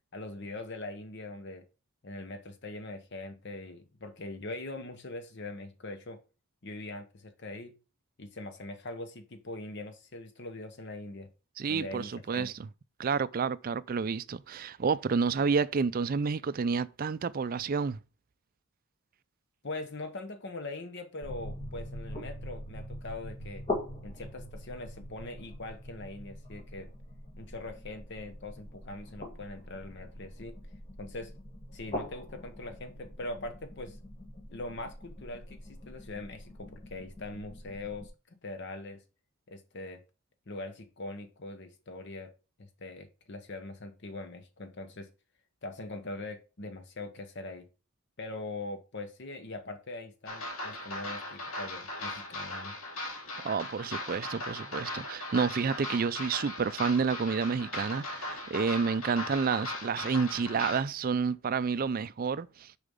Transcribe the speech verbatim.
a los videos de la India donde en el metro está lleno de gente. Y- porque yo he ido muchas veces a Ciudad de México, de hecho, yo vivía antes cerca de ahí y se me asemeja algo así tipo India. No sé si has visto los videos en la India, Sí, donde hay por mucha gente. supuesto. Claro, claro, claro que lo he visto. Oh, pero no sabía que entonces México tenía tanta población. Pues no tanto como la India, pero pues en el metro me ha tocado de que en ciertas estaciones se pone igual que en la India, así de que un chorro de gente, todos empujándose, no pueden entrar al metro y así. Entonces, sí, no te gusta tanto la gente, pero aparte, pues lo más cultural que existe es la Ciudad de México, porque ahí están museos, catedrales, este, lugares icónicos de historia, este, la ciudad más antigua de México. Entonces, te vas a encontrar de- demasiado que hacer ahí. Pero pues sí, y aparte ahí están las comidas típicas de mexicanas, ¿no? Oh, por supuesto, por supuesto. No, fíjate que yo soy súper fan de la comida mexicana. Eh, me encantan las, las enchiladas, son para mí lo mejor.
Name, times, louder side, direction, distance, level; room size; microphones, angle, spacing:
voice 1, 0.1-1.7 2.0-6.2 6.6-7.7 8.2-11.3 11.7-12.5 19.6-23.6 24.0-26.9 27.4-30.6 31.0-31.3 31.7-34.0 34.5-39.0 39.5-40.0 40.5-42.3 42.6-45.1 45.6-47.7 48.2-52.7, left 2 dB, 50° left, 0.9 m, -42 dB
voice 2, 11.6-12.5 13.0-18.0 53.4-62.7, right 5 dB, 40° right, 0.4 m, -29 dB
sound 1, 21.2-38.1, left 1 dB, 30° left, 1.6 m, -43 dB
sound 2, 50.3-60.8, left 1 dB, 65° left, 1.9 m, -38 dB
6.7 x 5.0 x 5.2 m
head